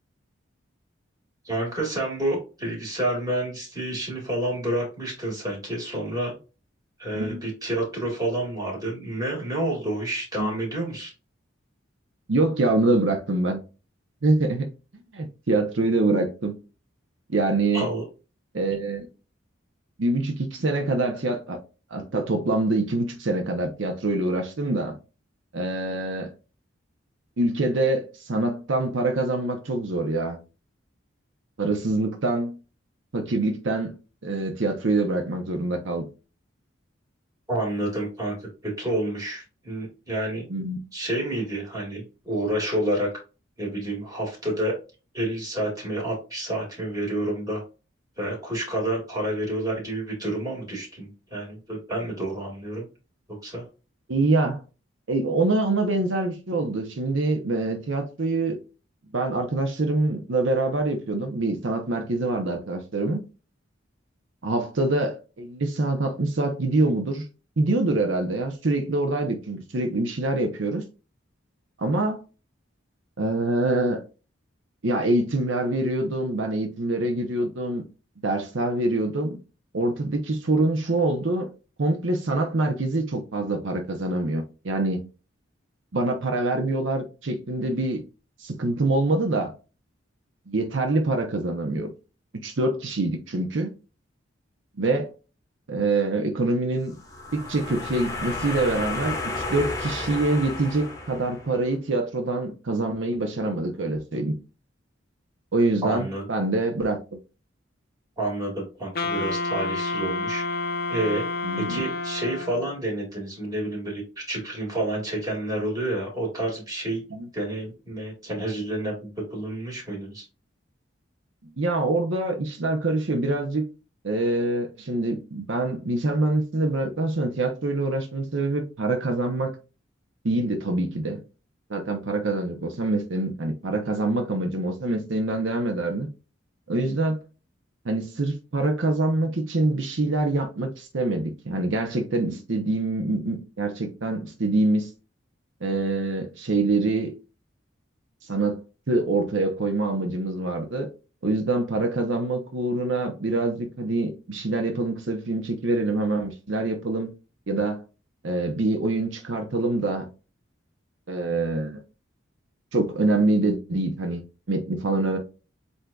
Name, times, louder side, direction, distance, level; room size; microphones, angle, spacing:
voice 1, 1.4-6.3 7.0-11.1 17.7-18.0 37.5-40.5 40.9-43.1 43.6-44.8 45.1-47.6 48.2-52.9 53.3-53.7 105.8-106.2 108.2-111.3 111.5-117.0 117.3-120.2, right 1 dB, 20° right, 2.0 m, -29 dB
voice 2, 12.3-13.6 14.2-14.7 15.1-16.5 17.3-17.9 18.5-19.1 20.0-21.6 21.9-24.9 25.5-26.3 27.4-30.4 31.6-32.6 33.1-33.9 34.2-36.1 40.5-40.8 54.1-54.6 55.1-58.6 59.1-63.2 64.4-67.3 67.6-70.8 71.8-72.2 73.2-74.0 74.8-77.8 78.2-79.4 79.7-81.5 81.8-85.0 85.9-88.0 88.4-89.5 90.5-91.9 92.4-93.7 94.8-95.1 95.7-96.9 97.3-104.4 105.5-107.0 111.4-111.8 117.1-117.3 121.4-123.7 124.0-129.5 130.2-131.2 131.7-136.1 136.7-137.2 137.8-144.9 145.6-147.2 148.2-148.6 148.9-150.9 151.2-157.1 157.5-157.8 158.2-160.1 161.1-161.8 162.7-164.2 164.5-165.2, right 2 dB, 75° right, 0.7 m, -25 dB
sound 1, 96.9-101.7, left 2 dB, 15° left, 0.9 m, -32 dB
Wind instrument woodwind instrument, 108.9-112.8, left 3 dB, 50° left, 0.6 m, -29 dB
7.8 x 2.7 x 2.3 m
head